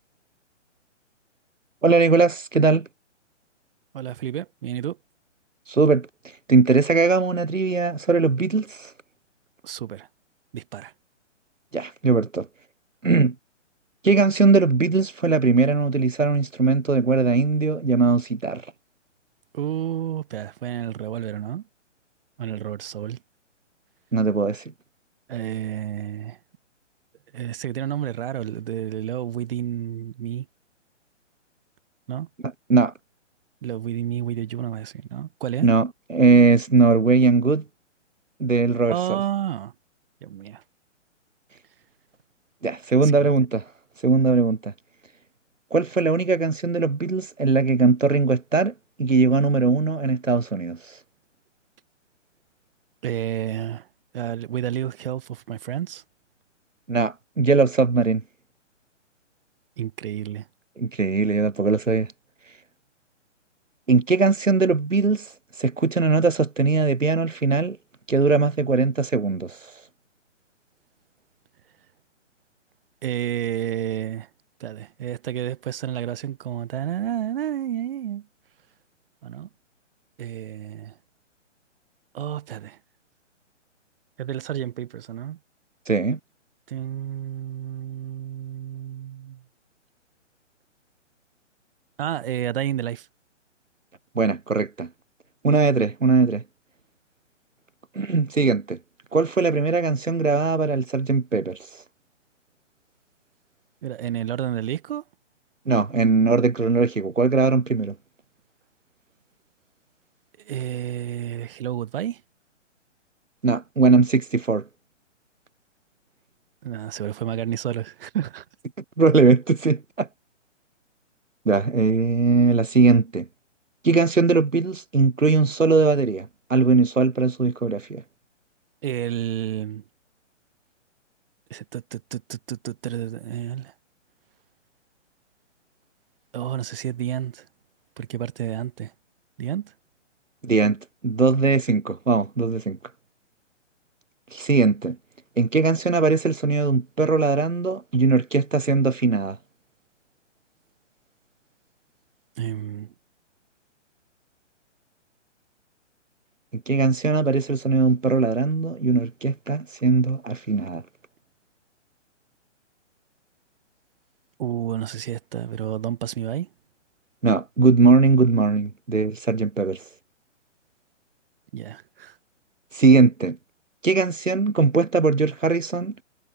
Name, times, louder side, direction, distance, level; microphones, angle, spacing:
voice 1, 1.8-2.9 5.7-8.9 11.7-12.5 13.0-13.3 14.0-18.7 24.1-24.6 32.7-32.9 35.6-37.6 38.4-38.9 42.6-43.7 44.0-44.7 45.7-48.7 49.0-51.0 56.9-58.2 60.8-62.1 63.9-67.8 68.1-69.8 85.9-86.2 94.2-94.9 95.4-96.4 97.9-98.8 99.1-101.8 105.7-107.9 113.4-114.6 119.0-120.1 121.5-123.3 123.8-128.0 140.4-140.8 141.0-142.8 144.3-145.0 145.4-149.4 156.7-160.8 167.2-169.9 172.7-173.4 173.8-175.9, right 4 dB, 85° right, 2.3 m, -20 dB
voice 2, 3.9-5.0 9.6-10.1 10.5-10.9 19.5-21.6 22.4-23.2 25.3-26.4 27.3-30.5 32.1-32.3 33.6-35.7 38.9-39.7 40.2-40.6 43.0-43.1 53.0-53.9 54.1-56.0 59.8-60.5 73.0-74.3 74.6-78.3 79.2-79.5 80.2-81.0 82.1-82.8 84.2-85.4 86.7-89.4 92.0-93.1 103.8-105.0 110.5-112.2 116.6-118.4 128.8-129.8 131.5-133.7 136.3-137.5 138.0-138.9 139.4-139.7 152.4-152.9 164.4-166.5 171.5-172.2, right 11 dB, 50° right, 4.2 m, -30 dB
figure-of-eight pair, 135°, 37 cm